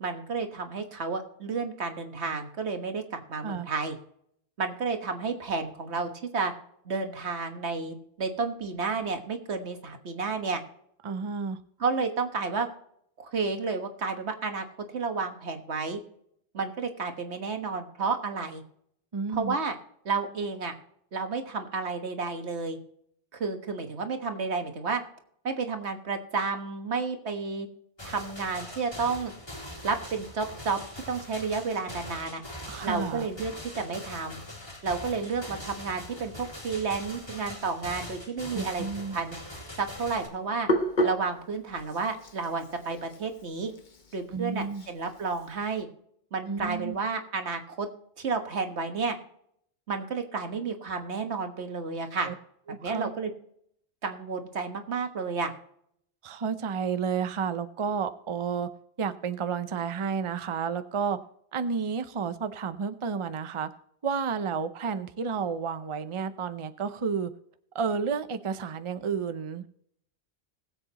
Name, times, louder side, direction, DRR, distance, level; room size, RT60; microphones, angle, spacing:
voice 1, 0.0-4.0 4.6-6.5 6.8-10.6 11.8-12.7 13.2-14.6 14.9-16.0 16.5-18.6 19.3-19.7 20.0-20.7 21.1-22.8 23.3-25.0 25.4-27.7 28.0-29.3 29.8-30.8 31.1-32.4 32.8-34.4 34.8-38.8 39.1-39.4 39.8-40.7 41.0-43.7 44.1-45.9 46.3-47.9 48.2-49.2 49.9-52.3 52.8-53.3 54.0-55.5, right 4 dB, 80° right, 6 dB, 1.7 m, -31 dB
voice 2, 11.0-11.6 19.1-19.5 32.6-33.3 38.5-39.2 44.3-44.8 46.5-47.0 52.2-52.3 52.7-53.1 56.2-58.7 59.0-61.2 61.5-63.7 64.0-67.3 67.7-69.7, right 6 dB, 35° right, 11 dB, 0.6 m, -31 dB
sound 1, 28.0-40.3, left 1 dB, 25° left, 3.6 m, -42 dB
Hands, 39.9-45.8, equal, 45° left, 1.2 m, -33 dB
20.5 x 7.9 x 3.0 m, 0.70 s
omnidirectional pair, 1.1 m